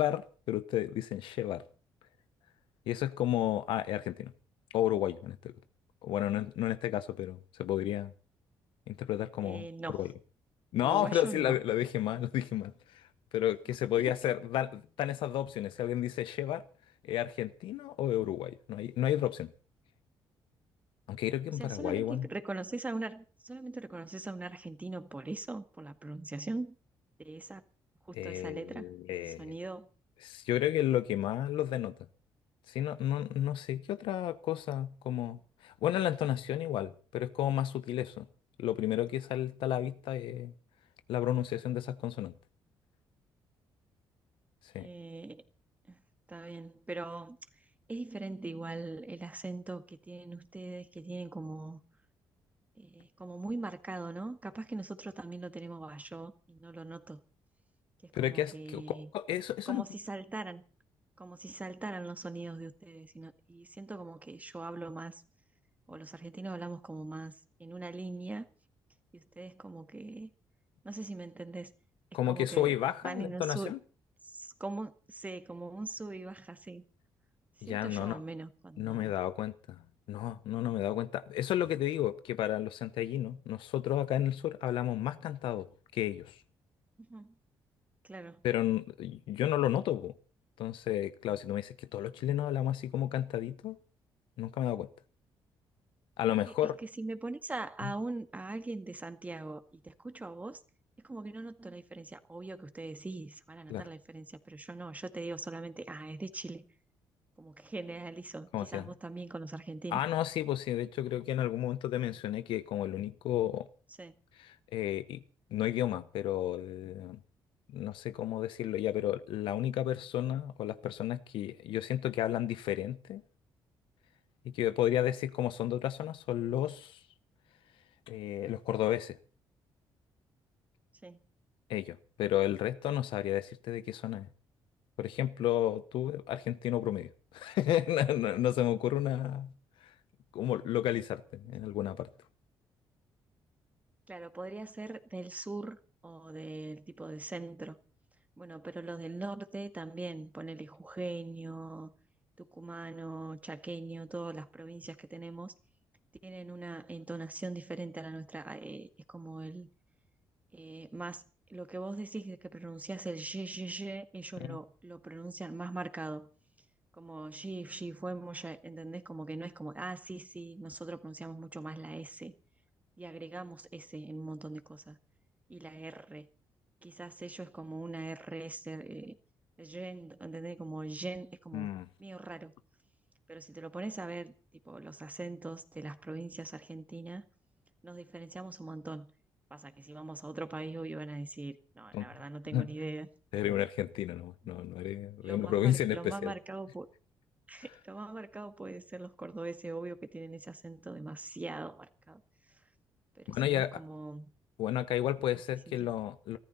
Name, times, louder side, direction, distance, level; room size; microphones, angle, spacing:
voice 1, 0.0-1.6 2.9-4.3 4.7-5.5 6.0-8.1 8.9-10.1 10.7-12.7 13.3-16.6 17.0-19.5 21.1-22.3 28.2-29.5 30.2-31.9 32.7-38.2 38.6-40.5 41.1-42.3 44.7-44.9 58.1-59.8 72.1-73.8 77.6-78.2 78.8-79.8 80.1-85.7 85.9-86.3 88.4-90.1 90.6-93.8 94.4-94.9 96.2-96.8 97.8-97.9 103.7-103.8 108.5-108.9 109.9-113.7 114.4-115.2 115.5-117.2 117.7-123.2 124.4-127.0 128.1-129.2 131.7-134.3 135.0-139.5 140.3-142.1 164.4-164.6 181.5-181.9 191.9-192.1 192.5-192.7 193.3-196.3 203.3-203.8 204.6-206.4, left 12 dB, 85° left, 1.1 m, -32 dB
voice 2, 9.4-10.1 10.8-11.6 14.0-14.1 21.5-26.8 27.2-27.6 28.1-29.9 44.8-45.4 45.9-46.0 46.3-47.4 47.9-51.8 52.8-57.2 58.0-59.1 59.7-60.6 61.2-65.2 65.9-68.5 69.1-70.3 70.8-71.7 72.3-72.7 73.0-73.7 74.2-76.8 77.7-79.1 87.0-87.3 88.0-88.4 96.5-96.6 96.8-100.6 101.0-106.6 107.4-110.0 114.0-114.1 131.0-131.3 144.1-147.8 148.4-151.9 152.4-155.5 156.2-159.7 160.5-161.2 161.5-166.3 167.0-172.3 173.0-175.0 175.5-176.3 176.8-179.2 179.6-181.7 182.0-182.5 183.3-184.3 184.7-187.2 187.8-189.1 189.5-193.1 193.4-193.5 195.2-196.9 197.5-202.2 203.2-204.3 205.3-205.9, right 2 dB, 20° right, 1.9 m, -42 dB
23.5 x 14.5 x 4.2 m
cardioid pair, 95°, 8 cm